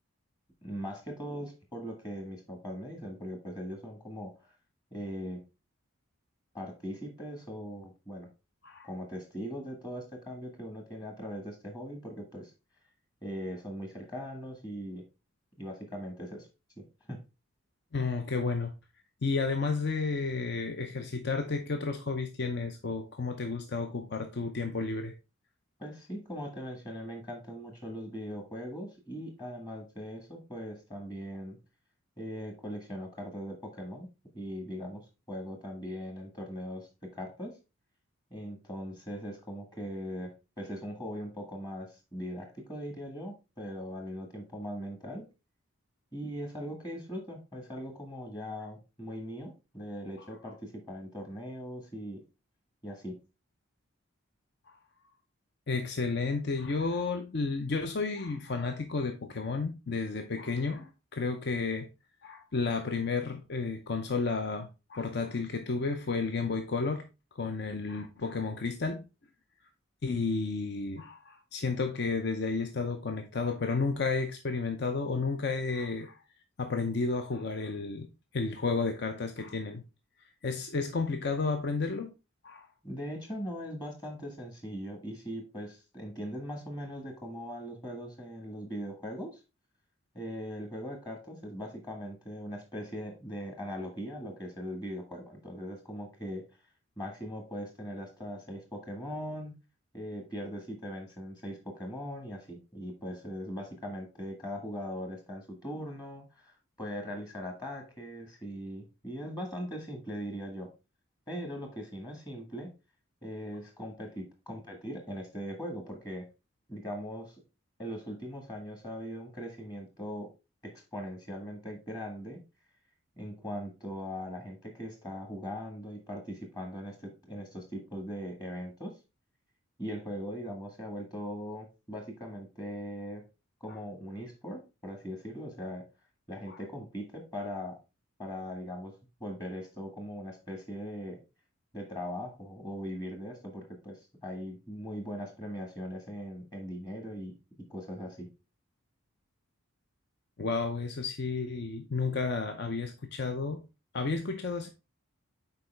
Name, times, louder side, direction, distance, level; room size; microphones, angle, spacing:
voice 1, 0.6-4.3 4.9-5.4 6.5-8.3 8.8-12.5 13.2-15.0 15.6-16.5 16.8-17.2 25.8-31.6 32.2-34.1 34.3-37.5 38.3-45.3 46.1-52.2 52.8-53.2 82.8-89.4 90.1-96.4 97.0-99.5 99.9-110.7 111.3-112.7 113.2-116.2 116.7-117.4 117.8-120.3 120.6-122.4 123.2-128.9 129.8-133.2 133.6-135.8 136.3-137.7 138.2-138.9 139.2-141.2 141.7-147.3 147.7-148.3, equal, 20° left, 1.5 m, -40 dB
voice 2, 17.9-18.8 19.2-25.1 55.7-61.9 62.2-67.0 67.3-69.1 70.0-76.2 76.6-78.1 78.3-79.8 80.4-82.1 82.4-82.7 136.5-136.6 150.4-153.6 153.9-154.7, left 4 dB, 50° left, 0.6 m, -32 dB
6.7 x 4.7 x 3.3 m
head